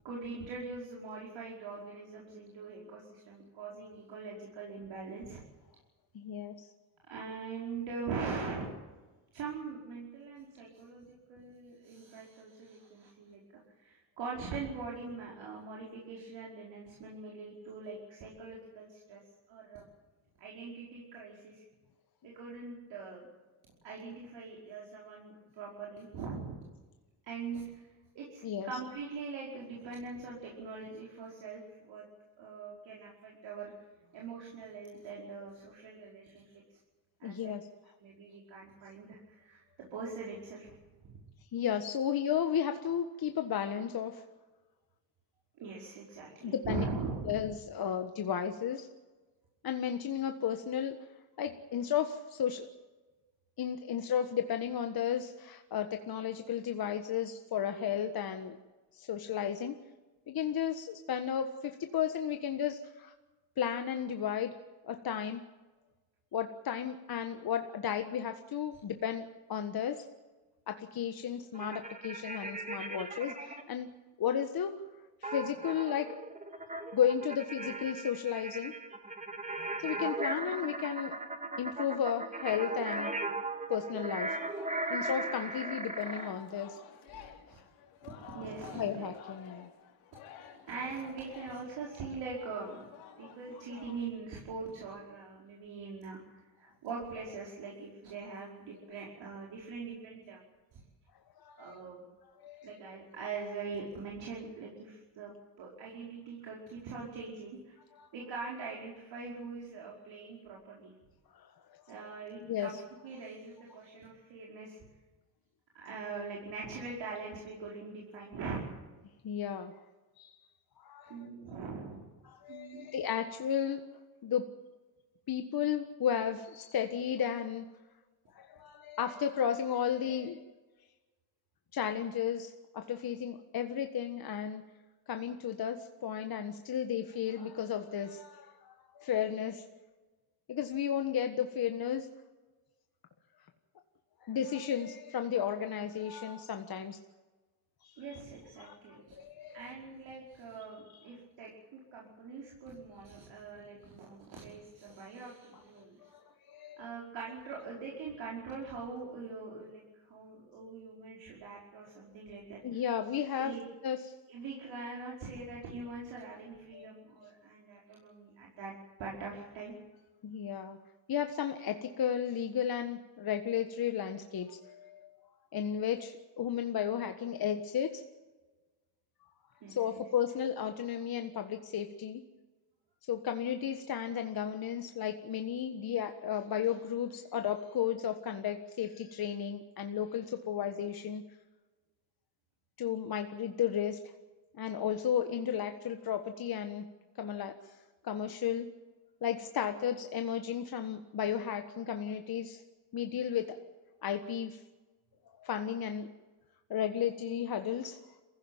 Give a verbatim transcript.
could introduce modified organisms into ecosystem, causing ecological imbalance. Yes. And uh, some mental and psychological impact also we can see, like uh, constant body ma- uh, modification and enhancement may lead to like psychological stress or uh, identity crisis. They couldn't uh, identify uh, someone properly, and it's Yes. completely like dependence on technology for self-worth uh, can affect our emotional health and uh, social relationships as well. Yes. Maybe we can't find the person itself. Yeah. So here we have to keep a balance of Yes, exactly. depending on these uh, devices and maintaining a personal, like instead of social in, instead of depending on those uh, technological devices for our health and socializing, we can just spend a fifty percent. We can just plan and divide a time, what time and what diet we have to depend on this applications, smart applications and smart watches, and what is the physical, like going to the physical socializing, so we can plan and we can improve our health and personal life instead of completely depending on this Yes, biohacking and and we can also see like um, people cheating in sports or uh, maybe in uh, workplaces, like if they have different uh, different different uh, uh, like I, as I mentioned, like if the p- identity co- keeps on changing, we can't identify who is uh, playing properly. Uh, it yes. completely raises the question of fairness, uh, like natural talents we couldn't define. Yeah, Mm. Mm. the actual, the people who have studied and after crossing all the challenges, after facing everything and coming to this point and still they fail because of this fairness, because we won't get the fairness decisions from the organization sometimes. Yes, exactly. And like uh, if tech companies could mono, uh, like monetize the biohacking tools, uh, control they can control how you like how, how humans should act or something like that. Yeah, we have We this. we cannot say that humans are having freedom or and autonomy at that point of time. Yeah, we have some ethical, legal and regulatory landscapes in which human biohacking exists. So Yes, for exactly. personal autonomy and public safety, so community stands and governance, like many de- uh, bio groups adopt codes of conduct, safety training, and local supervision to migrate the risk, and also intellectual property and commerla- commercial, like startups emerging from biohacking communities may deal with I P funding and regulatory hurdles.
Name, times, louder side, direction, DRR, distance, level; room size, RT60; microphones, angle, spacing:
voice 1, 0.0-5.4 7.1-8.7 9.3-13.4 13.8-19.2 19.5-19.9 20.4-21.6 22.2-23.3 23.8-26.6 27.2-32.1 32.4-33.7 34.1-36.6 37.2-37.6 38.0-39.6 39.9-40.7 41.0-41.2 45.6-47.4 76.6-76.9 87.5-87.6 88.0-89.1 90.7-92.8 93.2-100.4 100.7-100.8 101.6-102.0 102.6-105.3 105.6-107.8 108.1-110.9 111.9-112.8 113.0-114.8 115.7-118.7 121.1-122.1 122.5-122.9 148.0-149.2 149.5-156.0 156.8-162.8 163.4-163.6 164.3-168.7 169.0-169.7 179.6-180.0, right 4 dB, 70° right, -3 dB, 5.3 m, -42 dB
voice 2, 6.1-6.6 28.4-28.7 37.2-37.6 41.5-44.2 46.4-46.8 47.2-48.9 49.6-51.1 51.4-52.7 53.6-58.6 58.9-59.8 60.3-63.1 63.6-64.6 64.8-65.4 66.3-70.1 70.7-73.9 74.2-74.8 75.2-76.2 76.9-78.7 79.8-81.1 81.6-83.1 83.7-84.4 84.9-86.8 88.7-89.7 101.4-101.7 102.4-102.8 108.0-108.1 111.3-112.0 112.4-112.7 119.2-119.8 120.2-120.4 120.8-121.3 122.2-123.8 124.2-124.5 125.3-127.7 128.3-130.4 131.7-134.6 135.1-139.7 140.5-142.1 144.2-147.0 147.8-148.0 148.6-149.6 156.0-156.9 162.6-163.5 163.8-164.1 166.7-166.9 170.2-170.8 171.1-175.1 175.5-178.0 179.7-182.2 183.1-191.2 192.8-194.1 194.5-196.8 197.2-197.8 198.0-198.7 199.2-202.6 202.9-203.6 204.0-204.6 205.4-206.1 206.7-208.0, left 9 dB, 50° left, 6 dB, 1.6 m, -34 dB
sound 1, 71.5-73.6 75.2-86.3, right 2 dB, 15° right, 2.6 m, -38 dB
Singing, 84.4-94.1, left 9 dB, 85° left, 3.3 m, -52 dB
23.0 x 16.0 x 9.0 m, 1.2 s
supercardioid pair, 80°, 47 cm